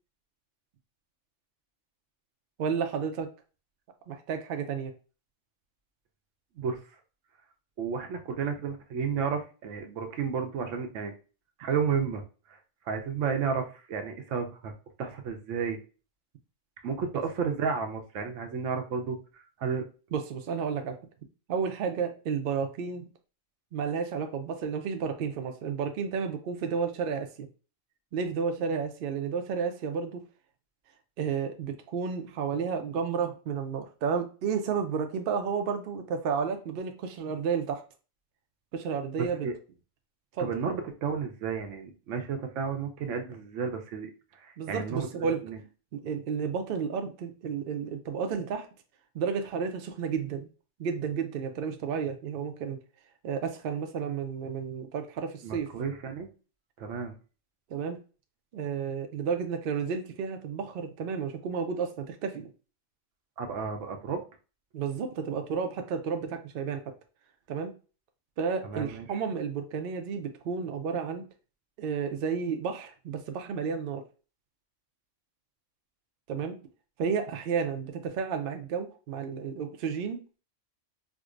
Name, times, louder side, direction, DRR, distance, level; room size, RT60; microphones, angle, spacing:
voice 1, 2.6-3.3 4.1-4.9 20.1-21.0 21.5-23.1 23.7-27.5 28.1-30.2 31.2-37.8 38.7-39.5 40.4-40.5 44.6-45.4 45.9-48.7 49.1-50.5 50.8-52.8 53.2-55.7 57.7-58.0 58.5-62.5 64.7-66.8 67.5-67.7 68.4-71.3 71.8-74.0 76.3-76.6 77.0-80.2, right 6 dB, 60° right, 6 dB, 0.6 m, -32 dB
voice 2, 7.8-11.1 11.6-12.2 12.5-12.6 12.9-14.7 15.0-15.8 16.8-19.8 39.2-39.5 40.4-45.6 55.4-56.3 56.8-57.2 63.4-64.2 68.6-69.2, right 6 dB, 80° right, 5 dB, 0.9 m, -32 dB
4.7 x 2.2 x 2.4 m, 0.35 s
omnidirectional pair, 1.3 m